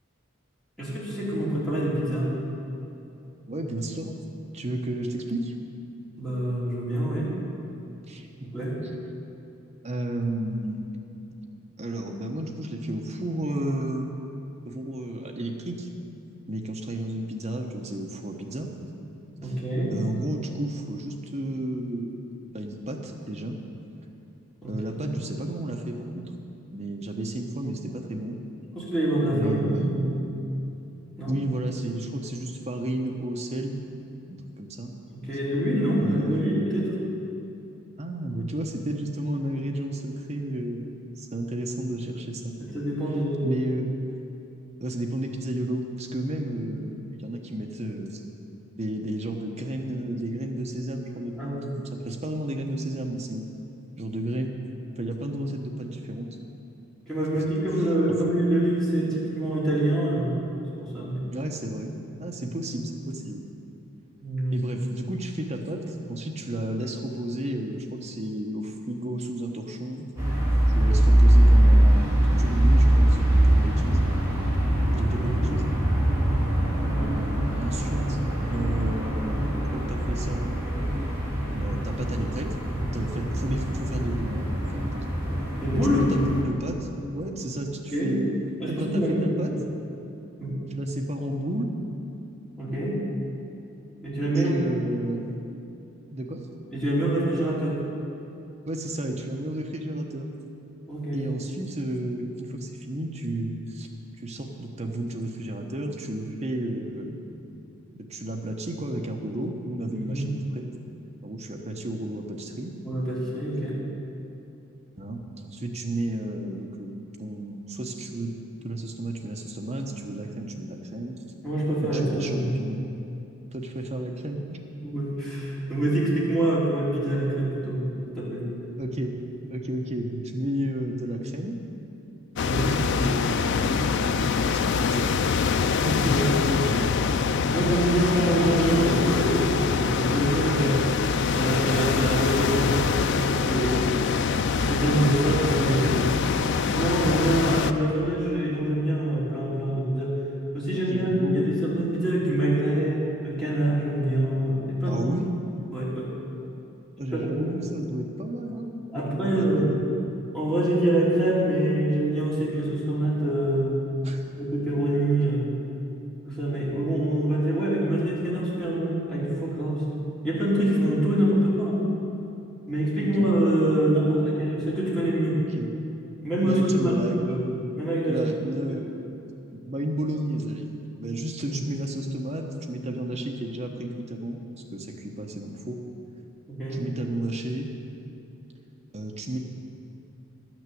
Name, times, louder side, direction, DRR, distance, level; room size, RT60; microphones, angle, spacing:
voice 1, 0.8-2.3 6.2-7.3 8.4-8.8 19.4-20.0 24.6-25.1 28.7-30.2 31.2-31.4 35.1-36.9 42.6-43.6 51.4-51.7 57.1-60.3 60.8-61.2 64.2-64.6 74.9-75.3 77.2-77.4 85.6-86.1 87.9-88.2 88.6-89.6 90.4-90.6 92.6-93.0 94.0-94.7 96.7-97.8 100.9-101.3 110.0-110.3 112.8-113.8 121.4-122.5 124.8-127.9 128.1-128.5 132.3-132.8 135.9-136.3 137.5-140.9 141.3-143.8 144.6-146.1 146.7-150.2 150.5-155.2 155.7-156.1 157.1-157.6 158.9-159.7 160.3-163.8 164.4-165.6 166.3-171.9 172.7-175.4 176.2-177.4 177.8-178.3 178.7-178.8 181.5-181.6 186.5-186.8, right 1 dB, ahead, -9 dB, 3.0 m, -25 dB
voice 2, 3.5-4.2 4.5-5.5 8.1-8.3 9.8-11.5 11.8-14.1 14.6-15.9 16.5-18.7 19.4-19.5 19.9-23.6 24.7-26.2 26.7-28.4 29.3-29.9 31.3-33.8 34.3-34.9 36.0-36.6 38.0-40.9 41.2-42.6 43.4-43.9 44.8-48.2 48.8-51.6 51.9-53.4 54.0-54.5 55.0-56.3 57.3-57.6 61.3-61.9 62.2-63.4 64.5-70.1 70.7-74.0 74.9-75.7 76.8-78.2 78.4-80.4 81.5-82.5 82.9-85.1 86.0-88.3 88.7-89.5 90.7-91.7 94.3-95.2 96.1-96.4 98.7-100.3 101.1-103.9 104.2-107.3 107.9-110.7 111.2-112.7 115.0-118.4 118.6-121.2 122.0-122.8 123.5-124.6 128.8-129.2 129.5-131.6 132.6-135.1 135.8-137.0 145.6-146.2 150.9-151.5 154.9-155.3 157.0-159.8 164.0-164.2 173.2-173.3 175.5-175.7 176.4-177.2 178.1-178.8 179.5-180.7 181.0-184.4 184.7-185.8 186.7-187.7 188.9-189.4, right 1 dB, 30° right, 2 dB, 0.9 m, -32 dB
sound 1, 70.2-86.4, right 1 dB, 15° right, 2.1 m, -22 dB
sound 2, 132.4-147.7, left 5 dB, 55° left, 0.3 m, -25 dB
11.0 x 6.2 x 7.7 m, 2.8 s
head